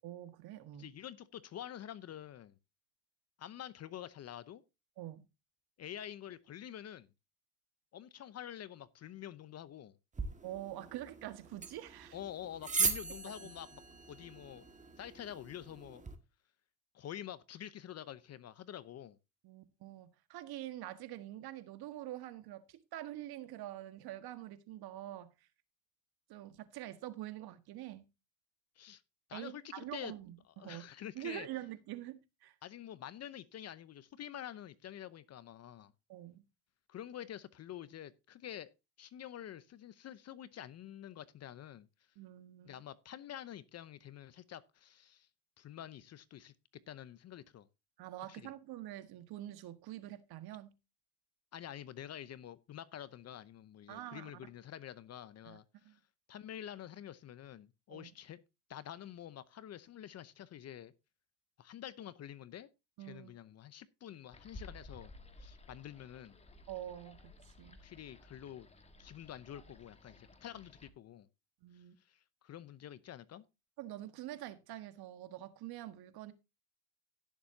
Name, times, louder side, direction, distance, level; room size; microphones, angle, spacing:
voice 1, 0.0-0.9 5.0-5.2 10.4-12.2 19.4-25.3 26.3-28.1 29.3-30.9 31.1-32.5 36.1-36.4 42.1-42.7 48.0-50.7 53.9-54.3 55.4-55.6 55.8-56.0 57.9-58.1 63.0-63.4 66.7-67.3 67.6-67.8 71.6-71.9 73.8-76.3, right 13 dB, 50° right, 1.6 m, -46 dB
voice 2, 0.8-2.5 3.4-4.6 5.8-7.1 7.9-10.0 12.1-13.8 14.1-14.7 15.0-16.1 16.9-19.2 28.8-29.0 29.3-30.1 30.6-31.5 32.6-35.9 36.9-38.7 39.0-41.9 42.7-45.3 45.6-46.5 46.9-47.7 48.3-48.5 51.5-56.0 56.3-58.4 58.7-60.9 61.6-62.7 63.0-65.1 65.4-66.4 67.8-68.7 69.0-71.3 71.7-71.8 72.1-73.4, left 11 dB, 30° left, 0.7 m, -48 dB
sound 1, 10.1-16.1, right 4 dB, 15° right, 1.7 m, -39 dB
sound 2, 64.3-70.9, left 2 dB, 15° left, 1.5 m, -55 dB
17.0 x 7.2 x 2.7 m
supercardioid pair, 120°, 48 cm